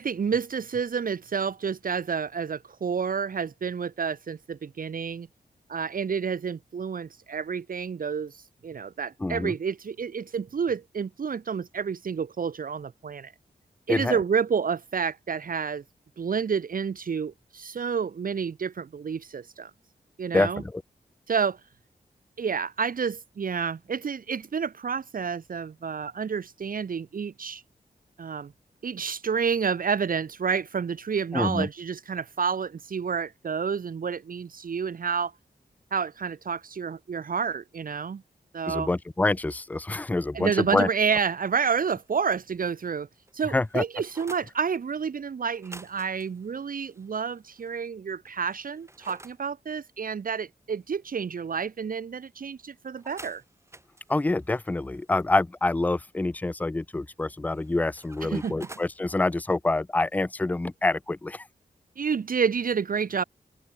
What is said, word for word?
think mysticism itself, just as a as a core, has been with us since the beginning, uh, and it has influenced everything. Those, you know, that every Mhm. it's it, it's influenced influenced almost every single culture on the planet. It It is a has. ripple effect that has blended into so many different belief systems. You know, Definitely. so yeah, I just yeah, it's it, it's been a process of uh, understanding each um, each string of evidence, right, from the tree of Mhm. knowledge. You just kind of follow it and see where it goes and what it means to you and how how it kind of talks to your your heart, you know. There's a So bunch of branches. There's there's a and bunch there's a of bunch of branches. yeah, uh, right, or there's a forest to go through. So thank you so much. I have really been enlightened. I really loved hearing your passion talking about this and that it it did change your life and then that it changed it for the better. Oh, yeah, definitely. I I I love any chance I get to express about it. You asked some really great questions, and I just hope I I answered them adequately. You did. You did a great job.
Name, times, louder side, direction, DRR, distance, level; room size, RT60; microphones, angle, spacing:
voice 1, 0.0-5.3 5.7-13.3 13.9-15.8 16.2-19.7 20.2-20.6 21.3-21.6 22.4-27.6 28.2-28.5 28.8-35.3 35.9-38.2 38.5-38.9 40.3-43.1 43.3-53.4 58.2-58.7 62.0-63.2, right 6 dB, 60° right, 1.1 m, -29 dB
voice 2, 9.2-9.5 13.9-14.2 20.3-20.6 31.3-31.7 38.7-40.9 43.5-43.8 54.1-61.4, left 2 dB, 10° left, 0.4 m, -26 dB
sound 1, 41.5-42.4 42.7-42.8 43.2-44.5 45.5-47.7 48.3-49.4 53.0-55.2 57.2-59.0, right 2 dB, 15° right, 5.6 m, -50 dB
open air
wide cardioid pair, 130°, 16 cm